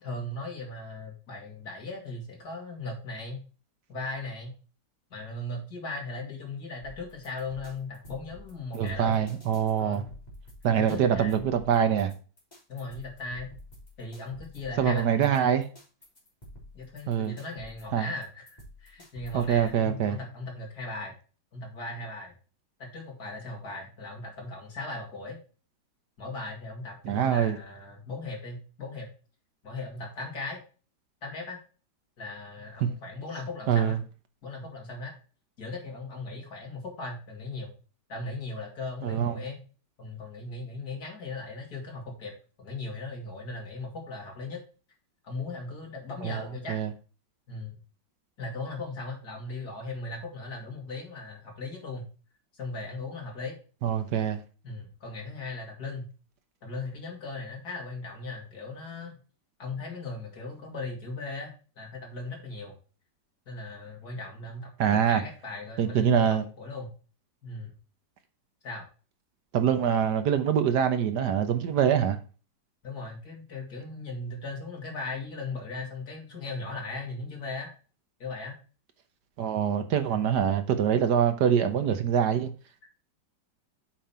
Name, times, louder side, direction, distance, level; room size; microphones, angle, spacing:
voice 1, 0.0-3.4 3.9-4.6 5.1-9.2 9.8-10.1 10.8-11.4 12.7-13.5 14.0-15.3 16.7-21.1 21.5-22.3 22.8-25.4 26.2-29.1 29.6-30.6 31.2-31.6 32.2-34.0 34.4-35.1 35.6-37.7 38.1-39.6 40.0-42.3 42.6-44.6 45.2-46.7 47.5-47.7 48.4-52.1 52.5-53.6 54.6-56.1 56.6-59.1 59.6-62.7 63.5-66.9 67.4-67.7 68.6-68.9 72.8-77.7 78.2-78.6 80.1-80.2, left 3 dB, 60° left, 3.1 m, -38 dB
sound 1, 6.8-19.8, equal, 20° left, 3.1 m, -50 dB
voice 2, 8.7-10.0 10.6-12.1 14.8-15.6 17.1-17.4 17.9-18.1 19.3-20.2 27.0-27.6 32.8-32.9 33.7-34.0 39.0-39.4 46.2-46.4 46.7-46.9 53.8-54.4 64.8-65.2 65.8-66.4 69.5-72.2 79.4-82.5, right 8 dB, 70° right, 1.5 m, -24 dB
7.7 x 5.3 x 4.2 m
omnidirectional pair, 1.9 m